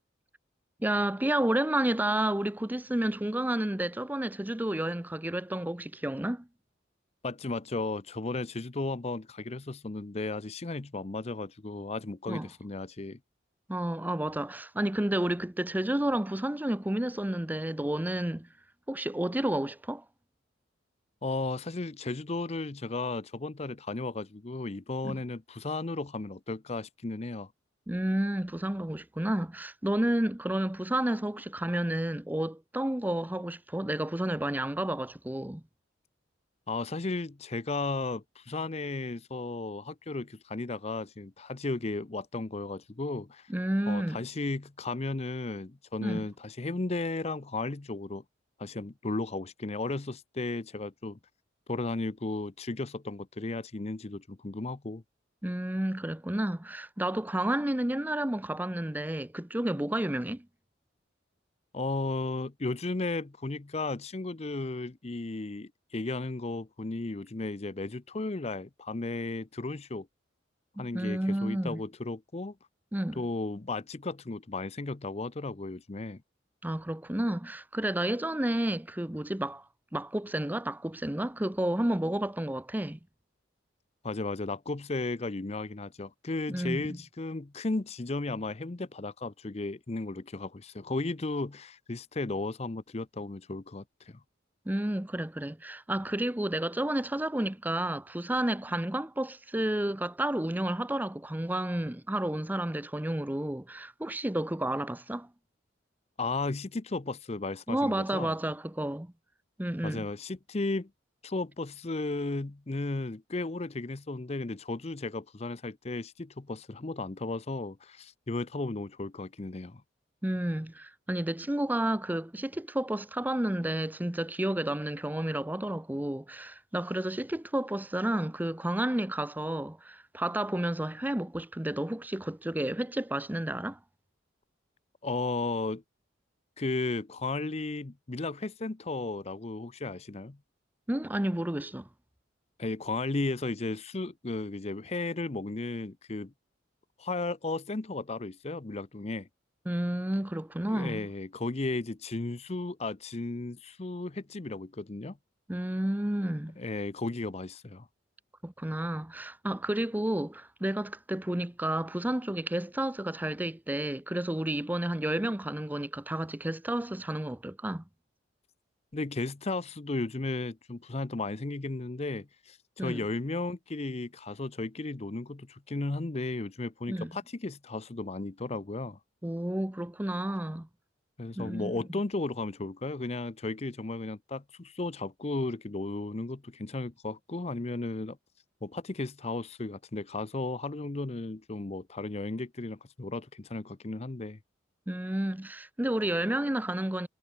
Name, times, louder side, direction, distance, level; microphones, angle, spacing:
voice 1, 0.8-6.5 12.3-12.5 13.7-18.5 18.9-20.0 25.0-25.2 27.9-35.6 43.5-44.2 46.0-46.3 55.4-60.5 70.8-71.8 72.9-73.2 76.6-79.7 79.9-83.0 86.5-87.0 94.7-105.3 107.7-109.1 109.6-110.1 120.2-133.8 140.9-141.9 149.7-151.1 155.5-156.6 158.4-167.8 172.8-173.0 176.9-177.1 179.2-180.7 181.4-181.8 194.9-197.1, right 1 dB, 10° right, 0.6 m, -31 dB
voice 2, 7.2-13.2 21.2-27.5 36.7-43.5 43.9-48.2 48.6-51.2 51.7-55.0 61.7-70.1 70.8-72.6 73.2-76.2 84.0-94.2 106.2-108.3 109.8-110.9 111.2-119.8 135.0-135.8 136.6-140.4 142.6-146.3 147.0-149.3 150.7-155.2 156.6-157.9 168.9-179.0 181.2-188.2 188.6-194.4, left 2 dB, 35° left, 0.6 m, -35 dB
head